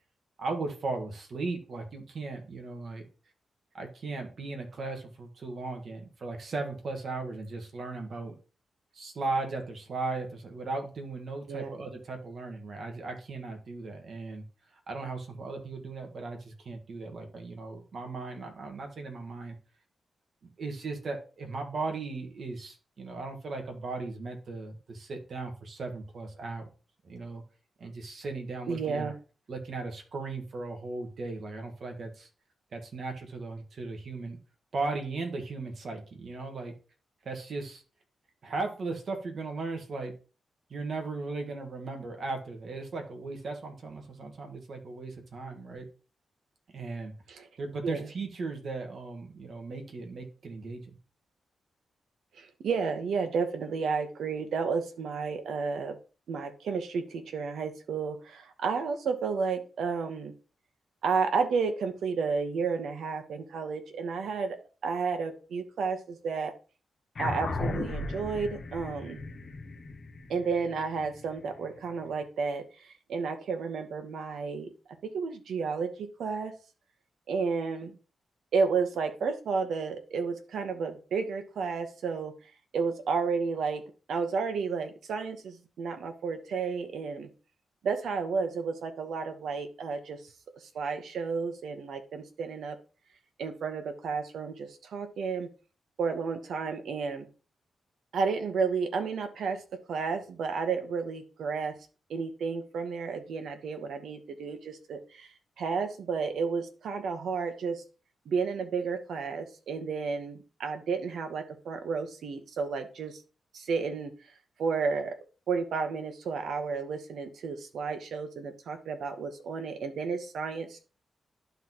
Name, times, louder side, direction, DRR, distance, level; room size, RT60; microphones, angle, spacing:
voice 1, 0.4-3.0 3.7-8.4 8.9-14.4 14.9-19.5 20.4-26.7 27.0-27.4 27.8-29.1 29.5-32.3 32.7-34.4 34.7-36.7 37.2-37.8 38.4-40.1 40.7-45.9 46.7-47.1 47.6-50.9, right 3 dB, 50° right, 4 dB, 1.5 m, -37 dB
voice 2, 28.7-29.1 47.3-47.5 47.8-48.1 52.3-56.0 56.3-60.3 61.0-64.6 64.8-66.5 67.2-69.2 70.3-74.7 75.0-76.5 77.3-78.0 78.5-82.3 82.7-83.8 84.1-87.3 87.8-92.8 93.4-95.5 96.0-97.3 98.1-99.6 99.9-101.7 102.1-107.8 108.2-113.2 113.5-114.1 114.6-115.2 115.5-120.8, right 5 dB, 80° right, 7 dB, 1.1 m, -32 dB
sound 1, 67.1-71.9, left 2 dB, 35° left, 0.9 m, -36 dB
11.5 x 4.0 x 2.9 m, 0.35 s
wide cardioid pair, 170°, 0 cm